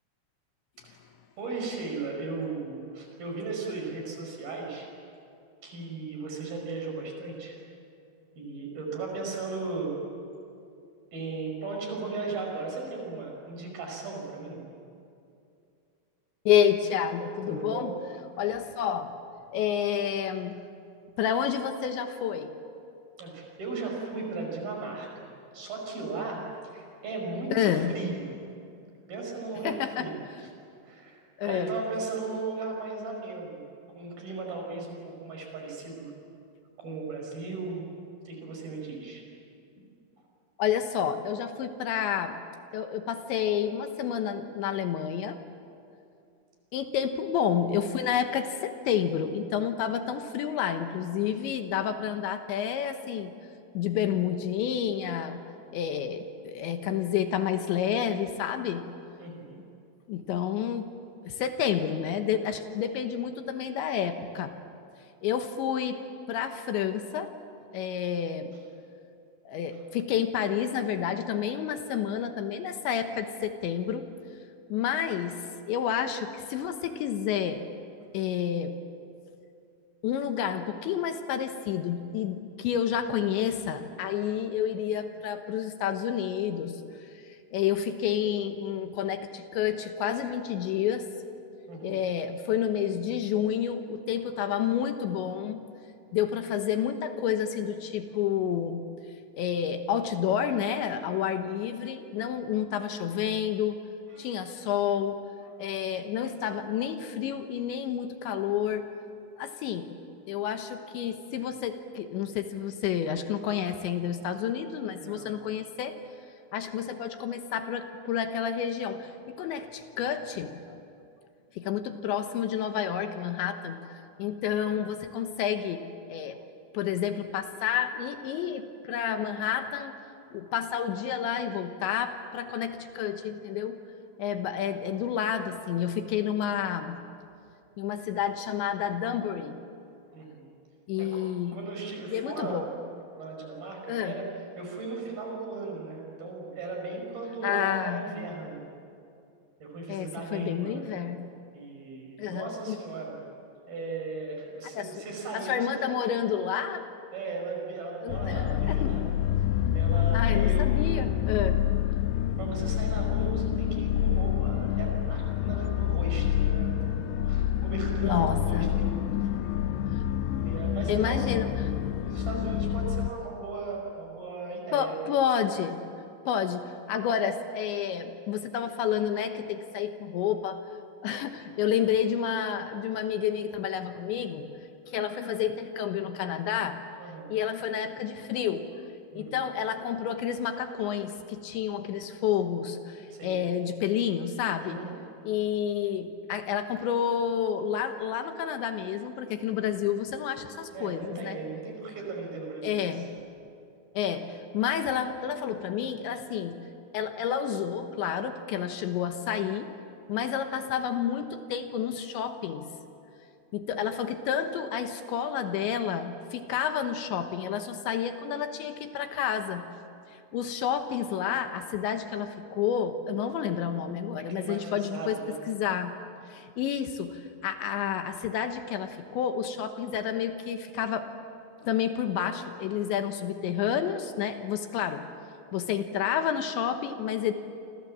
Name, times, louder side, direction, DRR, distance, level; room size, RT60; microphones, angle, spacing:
voice 1, 1.4-4.9 5.6-7.6 8.4-10.0 11.1-14.6 17.4-17.9 23.2-25.3 25.5-26.5 26.7-28.3 29.1-30.2 30.8-33.6 33.9-36.1 36.8-37.8 38.3-39.2 59.2-59.6 68.5-68.6 69.7-69.8 91.7-92.0 104.1-104.4 115.0-115.4 140.1-140.5 141.0-141.2 141.5-142.7 143.2-144.3 144.6-148.7 149.6-151.0 151.5-153.2 153.7-156.0 157.1-159.0 159.7-161.1 162.1-169.6 170.5-171.2 171.9-175.0 187.0-187.3 189.1-189.4 193.1-193.4 194.6-194.9 200.7-203.1 224.2-225.5, right 4 dB, 45° right, 0 dB, 6.9 m, -37 dB
voice 2, 16.5-17.9 18.4-19.1 19.5-20.6 21.2-22.5 27.5-27.9 29.6-30.1 31.4-31.7 40.6-42.4 42.7-45.4 46.7-53.3 53.7-55.4 55.7-58.8 60.1-60.9 61.2-64.5 65.2-66.0 66.3-67.3 67.7-68.6 69.5-74.0 74.7-75.4 75.7-77.7 78.1-78.7 80.0-86.8 87.1-87.2 87.5-91.1 91.8-95.7 96.1-98.8 99.4-103.8 104.2-105.2 105.6-108.9 109.4-109.9 110.3-116.0 116.5-120.6 121.6-125.8 126.1-126.4 126.7-130.0 130.3-133.8 134.2-137.0 137.8-139.6 140.9-141.6 142.1-142.7 143.9-144.3 147.4-148.1 149.9-151.2 152.2-152.8 154.7-155.0 155.3-156.9 158.0-158.9 160.1-161.6 168.0-168.7 169.9-170.0 170.9-171.7 174.7-175.8 176.3-180.6 181.0-184.5 184.9-186.8 187.3-188.7 189.2-194.8 195.2-201.4 202.6-203.1 203.9-206.6 206.9-209.7 210.1-212.7 213.5-219.7 220.3-225.1 225.5-225.9 226.3-231.1 231.6-235.1 235.5-237.3, left 9 dB, 70° left, 7 dB, 3.1 m, -29 dB
sound 1, 158.1-173.1, left 11 dB, 90° left, 2.4 m, -27 dB
29.0 x 26.5 x 7.5 m, 2.5 s
omnidirectional pair, 5.9 m